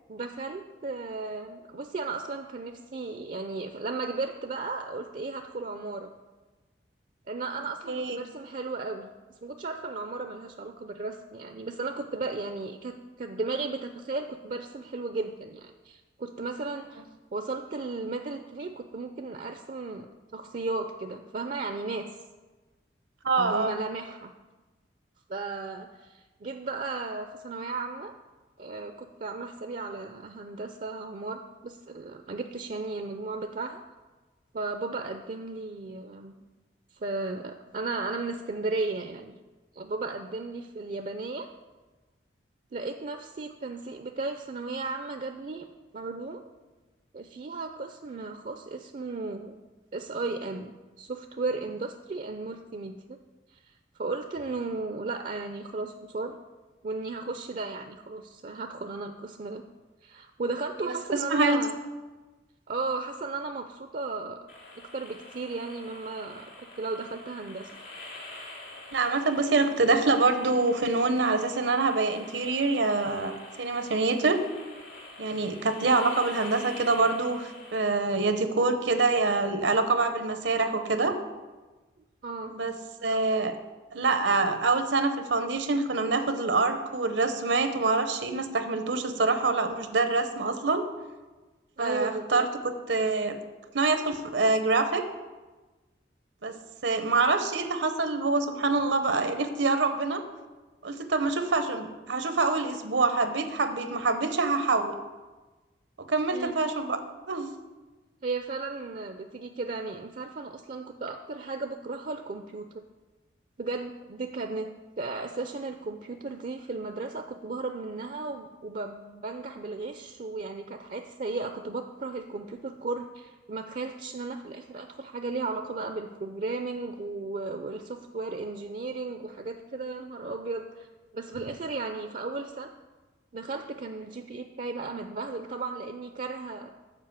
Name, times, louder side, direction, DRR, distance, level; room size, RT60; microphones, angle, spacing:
voice 1, 0.1-6.1 7.3-9.1 9.4-17.0 17.3-20.1 20.3-22.0 23.4-24.3 25.3-28.1 28.6-33.8 34.5-36.3 36.9-39.4 39.7-41.5 42.7-45.7 45.9-46.5 47.1-49.6 49.9-50.7 51.0-53.2 53.5-53.7 54.0-56.3 56.8-59.6 60.0-61.7 62.7-64.4 64.8-67.7 82.2-82.5 91.8-92.5 106.3-106.6 108.2-112.8 113.6-114.7 115.0-130.9 131.1-132.7 133.3-136.7, right 3 dB, 45° right, 7 dB, 0.4 m, -35 dB
voice 2, 7.9-8.2 23.2-23.8 60.8-60.9 61.3-61.6 68.9-74.4 75.2-81.2 82.5-82.7 83.0-83.6 83.9-90.8 91.8-92.5 92.9-93.4 93.7-95.0 96.4-96.5 96.8-100.2 100.8-104.9 106.1-107.0 107.3-107.5, right 3 dB, 85° right, 8 dB, 0.8 m, -25 dB
sound 1, 64.5-77.9, left 2 dB, 65° left, 2.7 m, -46 dB
7.4 x 5.2 x 7.3 m, 1.2 s
head